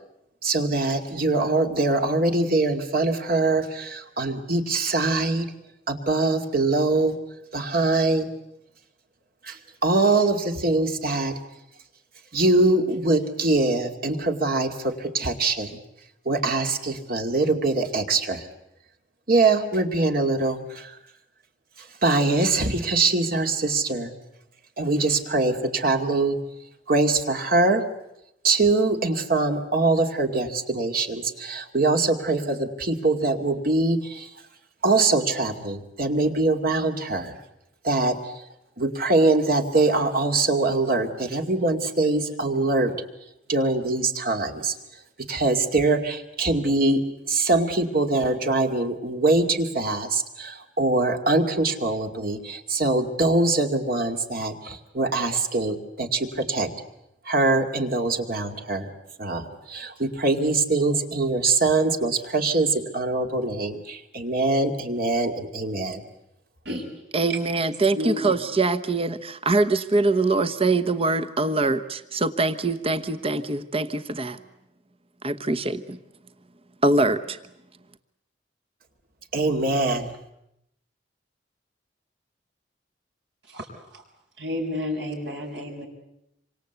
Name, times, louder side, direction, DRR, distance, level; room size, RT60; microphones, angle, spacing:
voice 1, 0.4-5.5 5.9-7.2 7.5-8.3 9.5-11.4 12.3-15.8 16.3-18.5 19.3-21.0 21.8-24.1 24.8-26.4 26.9-27.8 28.4-34.3 34.8-37.3 37.8-38.4 38.8-42.9 43.5-44.7 45.3-56.7 57.3-58.9 59.2-66.0 79.3-80.1, right 3 dB, 55° right, 5 dB, 2.5 m, -23 dB
voice 2, 67.1-74.4 75.2-76.0 76.8-77.4, right 2 dB, 35° right, 11 dB, 1.0 m, -23 dB
voice 3, 67.9-68.3 83.5-83.7 84.4-85.9, left 1 dB, 70° right, 2 dB, 6.3 m, -30 dB
27.5 x 25.0 x 8.2 m, 0.81 s
head